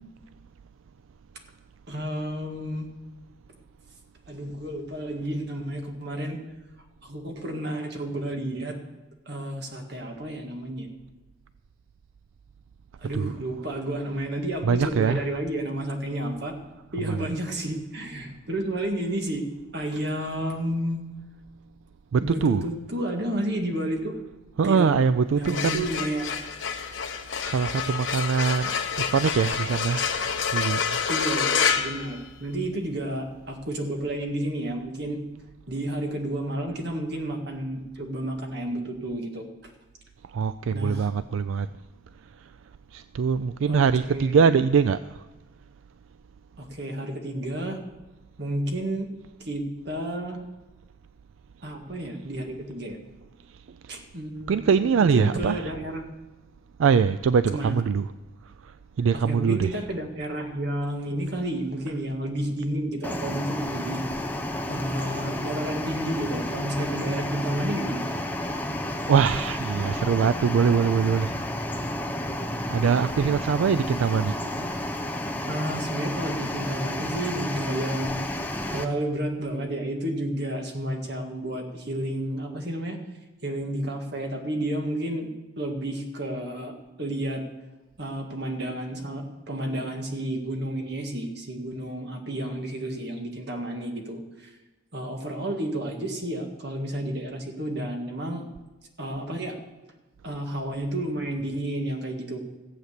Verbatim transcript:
Mmm, aduh gue lupa lagi namanya kemarin aku kok pernah coba lihat eh, sate apa ya namanya. Aduh Aduh, lupa gue namanya, nanti aku banyak coba ya. cari lagi ya nama satenya apa. Iya Aman. banyak sih. Terus paling ini sih ayam Betutu. betutu tuh ada nggak sih di Bali tuh, Heeh, kayak ayam betutu yang kan itu lumayan. salah satu makanan ikonik ya di sana. Jadi, Iya, benar. Nanti itu juga aku coba pelayanin di sini ya. Mungkin di hari kedua malam kita mungkin makan, coba makan ayam betutu gitu. oke, boleh Nah, banget, boleh banget. Itu mungkin hari oke. ketiga ada ide nggak? Oke, hari ketiga mungkin kita apa ya di hari ketiga ya? Mungkin ke ini kali Mungkin ya, ke apa? daerah Ah ya, coba coba kamu kemana? dulu. Ide Oke, kamu dulu mungkin deh. kita ke daerah yang ini kali, mungkin yang lebih dingin gitu, atau mungkin lebih eh, dataran tinggi gitu. Kalau misalnya ke daerah Betawi gimana? Wah, iya seru banget tuh. Boleh, boleh, boleh, boleh. Ada aktivitas apa ya di Kintamani? Ah, sebenarnya kalau di Kintamani sih juga yang terlalu berat banget ya. Itu juga semacam buat healing, apa sih namanya? Healing di cafe, tapi dia mungkin lebih ke lihat eh, pemandangan sa- pemandangan si gunung ini ya, sih, si gunung api yang di situ sih, yang di Kintamani gitu. Eh, overall itu aja sih ya kalau misalnya di daerah situ, dan memang eh, apa ya, eh, hawanya tuh lumayan dingin yang kayak gitu.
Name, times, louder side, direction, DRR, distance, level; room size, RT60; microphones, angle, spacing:
voice 1, 1.9-2.9 4.3-6.4 7.0-8.8 9.3-10.9 13.0-16.5 16.9-19.5 19.7-21.0 22.2-24.2 24.6-25.0 25.4-26.3 31.1-35.2 35.7-39.7 40.7-41.1 43.7-43.8 44.1-44.5 46.6-47.8 48.4-49.1 49.4-50.4 51.6-53.0 53.9-56.0 57.5-57.7 59.1-64.0 64.7-68.0 73.2-73.5 75.5-83.0 83.4-86.7 87.0-87.4 88.0-94.5 94.9-98.5 99.0-99.6 100.2-102.4, right 1 dB, 55° right, 3 dB, 1.8 m, -31 dB
voice 2, 14.6-15.2 17.0-17.3 22.1-22.6 24.6-25.9 27.4-28.8 29.1-31.0 40.2-41.7 42.4-42.5 42.9-45.3 53.8-53.9 54.5-55.7 56.8-58.1 58.6-59.7 69.1-71.9 72.7-74.7, right 6 dB, 80° right, 13 dB, 0.4 m, -23 dB
sound 1, 25.3-32.8, left 6 dB, 70° left, 1.1 m, -28 dB
sound 2, 63.0-78.8, left 1 dB, 10° left, 0.7 m, -31 dB
14.5 x 7.9 x 6.7 m, 1.1 s
head